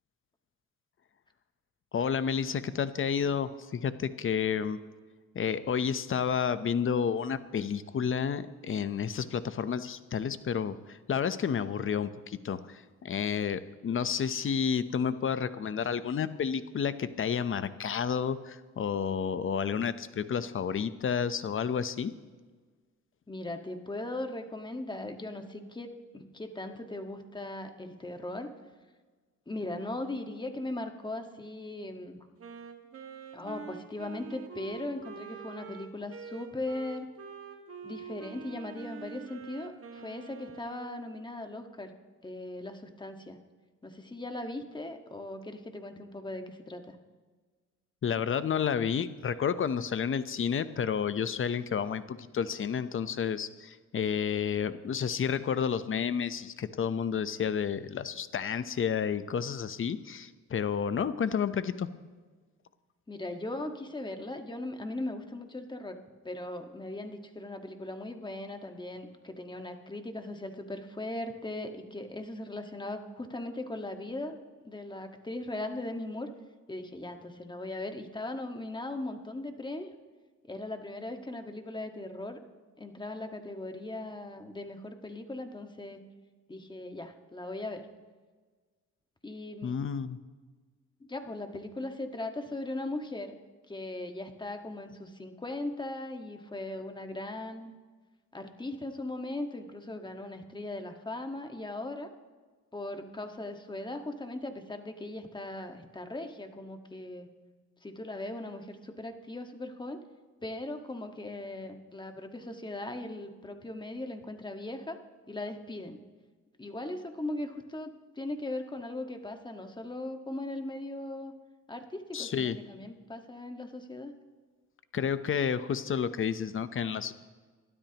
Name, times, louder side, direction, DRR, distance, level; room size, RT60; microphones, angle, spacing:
voice 1, 1.9-4.8 5.3-22.1 48.0-61.9 89.6-90.2 122.1-122.6 124.9-127.1, left 7 dB, 45° left, 13 dB, 0.9 m, -30 dB
voice 2, 23.3-28.5 29.5-32.2 33.3-37.1 37.8-41.9 42.2-43.4 43.8-47.0 63.1-66.0 66.2-76.3 76.7-79.9 80.4-82.4 82.8-86.0 86.5-87.9 89.2-89.8 91.0-93.3 93.7-97.7 98.3-102.1 102.7-107.3 107.8-110.0 110.4-115.0 115.3-116.0 116.6-121.3 121.7-124.1, left 2 dB, 15° left, 5 dB, 1.6 m, -39 dB
Wind instrument woodwind instrument, 32.4-41.1, right 6 dB, 50° right, 1.9 m, -45 dB
26.0 x 12.5 x 3.0 m, 1.4 s
cardioid pair, 90°, 30 cm